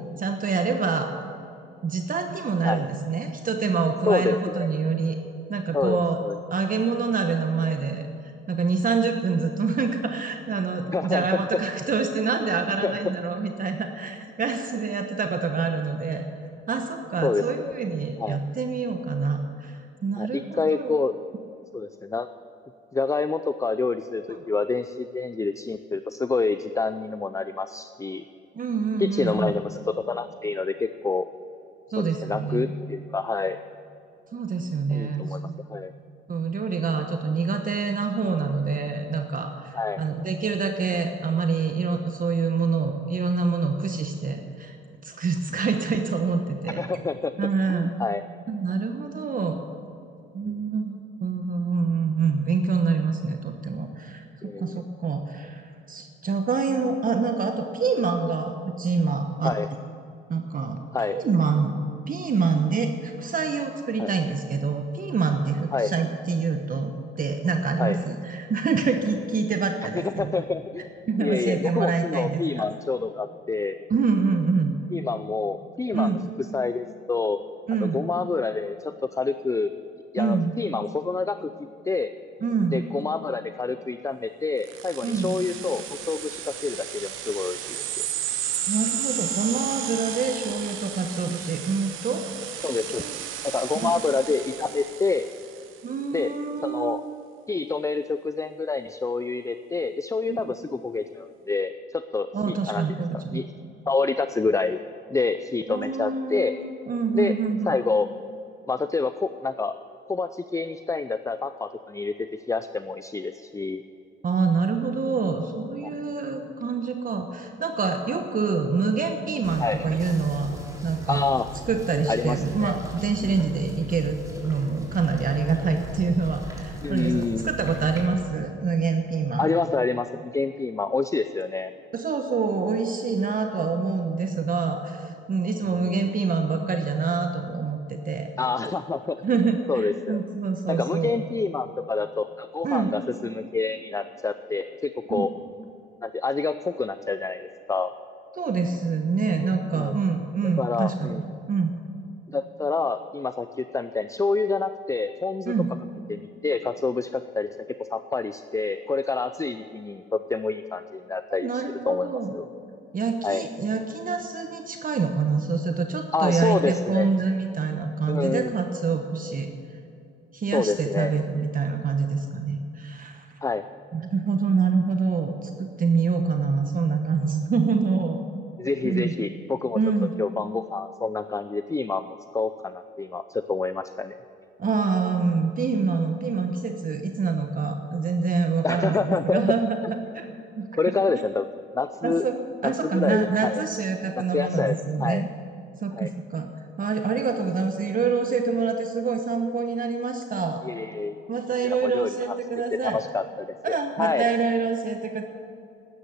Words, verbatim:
ちゃんとやれば、時短にもなるんはい。ですね。ひと手間を加そうえることですね。により。なんかそうですそうです。こう、揚げ物鍋の前で、なんかにさんじゅっぷんずっとなんか、あの、じゃがいもと格闘してなんで揚がらないんだろうみたいな感じでやってたことがあるので、あ、そっか、そうですね。そういう風にやっはい。てみようかな。なはい、るほど。一回こう、そうですね、なじゃがいもとか料理する時は電子レンジでチンするとすごい時短にもなりますし、うんうんうんキッチンの前でもずっうん。と立たなくていいので、結構、そうですね、そうですよ楽っていうね。か、はい。そうですよいいとね。思います。はい。うん、料理がちょっと苦手な方なので、なんか、はい。あの、できるだけあまりいろそういうものをいろんなものを駆使して、つく使いたいと思ってて。うん。はい。なるほど。うーん。うんうんうんうんうん。勉強になりますね、とっても。そっかそっええか。じゃがいも、あ、なんかあとピーマンがうち今あっはい。て、なんか、ピはい。ーマンピーマンで副菜を作りはい。たいんですけど、ピーマンって副はい。菜って言うとってなんかありはい。ます？なんかき聞いてばっかですけど。いえいえ、教えて僕ももらいたいん昨日ですが。ピーマンちょうど買ってうんうんピーマンも、ピーうん。うマンの副ん。菜ですと、あの、ごまうん。油でちょっと軽く、いあの、うん。ピーマンを細長く切って、うん。で、ごま油で軽く炒めて、最後に醤油と鰹節かけるだけでもすごい美味しいですよ。なるほど。ごま油で醤油と鰹節。うんと、そうです、そうです。だからごま油で炒めて、うーで、その、ん。火止める直前ぐらいに醤油入れて、で、醤油多分すぐ焦げちゃうんで、ちょっとああ、火、あ、確かなんていうんですか、に焦げちゃう。に香り立つぐらいで火うー止めちゃって、ん。うん、うん、うで、ん、最後、まあ、例えばこ、なんか、小鉢系にしたいんだったらタッパーとかに入れてて冷やしても美味しいですし、ああ、なるほど。そういう感じか。なんかよく無限ピーマンとかいはい。うのは、なんかあ作ったりあ、ありして、ますよね。まあ電子レンジでいけるのもかなりありがたいっていうのはうんうんあるんですけど、作ったうん。ことあります？無限ピーマン。あります、あります。無限ピーマン、美味しいですよね。そうそう、美味しいなとは思うんですが、うん、いつも無限ピーマンばっかりだなとも思ってて。ああ、そうですよね。そうなんか無そうそ限ピーマンとかだと、ごう。うん。飯が進む系になっちゃって、結構うん。こう、なんて、味が濃くなっちゃうじゃないですか。そうですね。なんか、ううん。ん、うん、だから、確かに。うん。うん。だったら、今さっき言ったみたいに醤油じゃなくて、ポン酢とかかけてみて、鰹節かけたりしたら結構さっぱりして、これから暑い時期にとってもいい感じになったりなるすると思いますよ。ほど。焼き、はい。焼きナスに近いのかな、そうすると、ちょっとあ、そう焼いてですね。ポン酢みたいな感じで、うん。鰹節、冷やそうでして食べすね。るみたいな感じですかね。はい。なるほど、なるほど。作ってみようかな、そんな感じのものを。ぜひぜうん。ひ、僕もちょっとうん。今日晩ご飯そんな感じでピーマンも使おうかなって今ちょっと思いましたね。ああ、うん、ピーマン、ピーマン季節いつなのか全然わからないですが。これからですね、多分あ、夏、そ、あ、そっか、夏ぐらいで、な、はい。夏収穫の夏野菜、ものですよはい。ね。そっかはい。そっか。あり、ありがとうございます。いろいろ教えてもらってすごい参考になりました。いえいえいえ、またこちらいろいろ教も料理のえてく話できてださい。楽しかったです。うん、まはい。たいろいろ教えてく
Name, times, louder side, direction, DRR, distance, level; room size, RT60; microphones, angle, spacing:
voice 1, 0.2-1.1 1.8-5.2 5.5-6.2 6.5-8.1 8.5-16.2 16.7-21.0 28.5-29.6 31.9-32.7 34.3-35.6 36.3-44.8 45.0-46.8 47.4-47.9 48.5-49.6 50.3-54.2 54.6-59.5 60.3-60.8 61.1-61.8 62.1-66.9 67.2-70.4 71.1-72.6 73.9-74.7 75.9-76.3 77.7-78.0 80.2-80.5 82.4-82.9 85.0-85.4 88.7-92.2 92.6-93.2 93.7-94.0 95.8-97.0 100.3-100.4 102.3-103.4 105.7-107.8 114.2-120.5 120.8-121.2 121.7-124.2 124.4-129.4 131.9-138.3 139.2-141.2 142.6-142.9 145.1-145.3 148.3-151.2 151.5-151.7 155.5-155.7 161.4-162.3 162.9-169.5 170.3-173.3 173.9-178.2 178.8-179.1 179.7-180.1 184.6-190.3 190.6-190.7 192.0-192.3 192.6-195.3 195.8-196.5 196.8-200.6 201.3-203.0 203.6-205.2, right 5 dB, 45° right, 6 dB, 1.2 m, -26 dB
voice 2, 4.1-4.7 5.7-6.4 10.9-11.3 12.8-12.9 17.2-17.7 18.2-18.4 20.2-21.2 21.7-22.3 22.9-28.2 29.0-31.3 32.0-33.6 34.9-35.4 35.7-35.9 39.7-40.1 46.8-47.3 47.7-48.2 50.4-50.5 54.4-54.8 59.4-59.7 60.9-61.2 64.0-64.1 65.7-65.9 67.8-68.0 70.0-70.9 71.2-73.8 74.9-76.2 76.5-77.4 77.8-79.7 80.1-81.5 81.9-82.1 82.7-87.8 92.6-93.1 93.5-95.3 96.1-96.3 96.6-97.0 97.5-102.8 103.1-103.5 103.9-104.8 105.1-106.5 107.1-107.3 107.7-108.1 108.7-109.7 110.1-113.8 115.9-116.0 119.6-119.8 121.1-121.5 122.1-122.7 123.2-123.4 126.8-127.5 129.4-131.7 135.6-136.1 138.4-139.2 139.7-140.2 140.7-145.3 146.0-147.9 149.7-149.9 150.6-151.2 152.3-155.5 156.1-157.6 157.9-162.5 163.2-163.4 166.1-167.1 168.1-168.5 170.5-171.1 173.4-173.6 178.6-179.8 180.2-184.2 188.6-189.5 190.8-191.5 191.7-192.3 192.6-193.6 194.2-195.2 195.9-196.1 200.6-201.2 201.6-202.4 202.7-204.3, left 4 dB, 15° left, 11 dB, 0.5 m, -27 dB
sound 1, 84.6-95.7, right 11 dB, 90° right, 1.0 m, -33 dB
sound 2, 119.4-128.1, equal, 15° right, 3.4 m, -39 dB
13.0 x 9.7 x 9.5 m, 2.6 s
cardioid pair, 90°, 20 cm